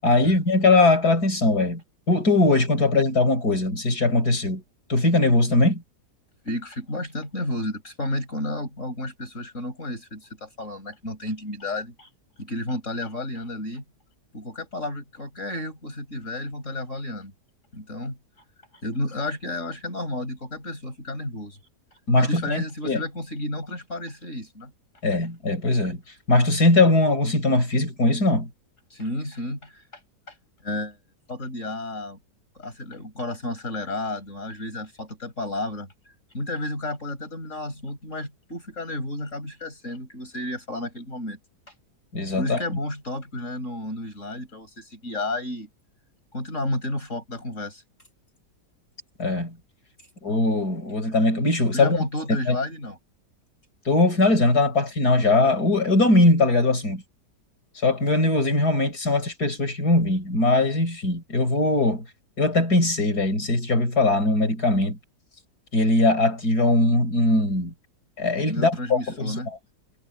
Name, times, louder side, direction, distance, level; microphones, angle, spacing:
voice 1, 0.0-1.8 2.1-4.6 4.9-5.8 22.1-23.0 25.0-26.0 26.3-28.5 42.1-42.6 49.2-49.5 50.2-52.0 52.5-52.6 53.9-57.0 57.8-62.0 62.4-65.0 65.7-67.7 68.2-69.3, left 2 dB, 60° left, 6.0 m, -20 dB
voice 2, 6.4-12.1 12.4-13.8 14.3-17.3 17.7-18.2 18.8-21.6 22.2-24.7 28.9-29.8 30.6-31.0 31.3-32.2 32.5-35.9 36.3-41.4 42.4-45.7 46.3-47.8 51.7-53.0 68.5-69.5, left 1 dB, 45° left, 8.5 m, -32 dB
omnidirectional pair, 1.9 m